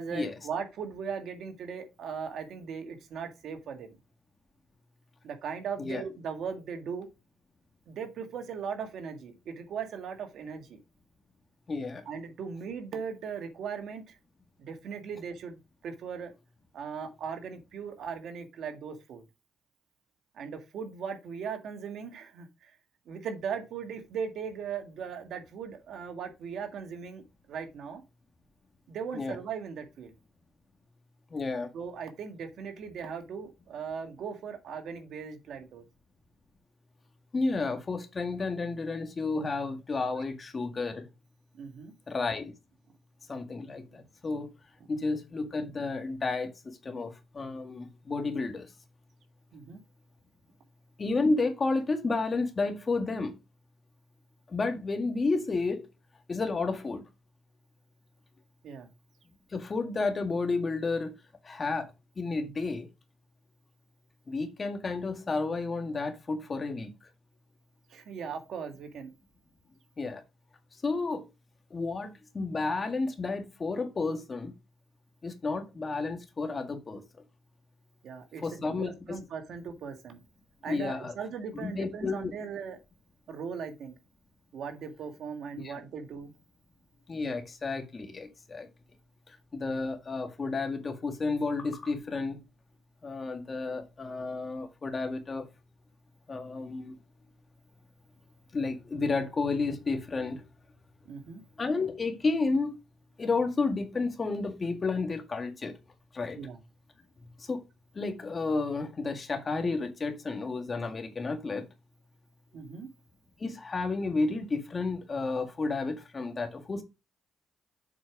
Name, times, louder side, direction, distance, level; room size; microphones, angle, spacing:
voice 1, 0.0-3.9 5.2-7.1 7.9-10.8 12.1-14.2 14.6-16.3 16.7-19.2 20.3-22.8 23.1-28.0 28.9-30.1 31.7-35.9 41.5-41.9 49.5-49.8 58.6-58.9 67.9-69.1 78.0-80.2 80.6-82.8 83.3-84.0 84.5-86.3 101.1-101.4 106.4-106.6 112.5-112.9, right 6 dB, 70° right, 1.7 m, -38 dB
voice 2, 11.7-12.0 29.1-29.4 31.3-31.7 37.3-41.1 42.1-42.5 43.3-44.5 44.9-48.7 51.0-53.3 54.5-55.9 56.3-57.0 59.5-61.1 61.4-61.9 62.2-62.9 64.3-66.9 70.0-70.2 70.8-71.3 71.7-74.5 75.2-77.0 78.4-79.2 80.7-81.1 81.5-82.3 85.6-85.7 87.1-88.7 89.3-92.4 93.0-95.5 96.3-97.0 98.5-100.4 101.6-102.8 103.2-105.7 106.1-106.4 107.4-107.6 107.9-111.7 113.4-116.8, left 3 dB, 35° left, 1.8 m, -31 dB
7.3 x 4.5 x 5.0 m
cardioid pair, 90°, 0 cm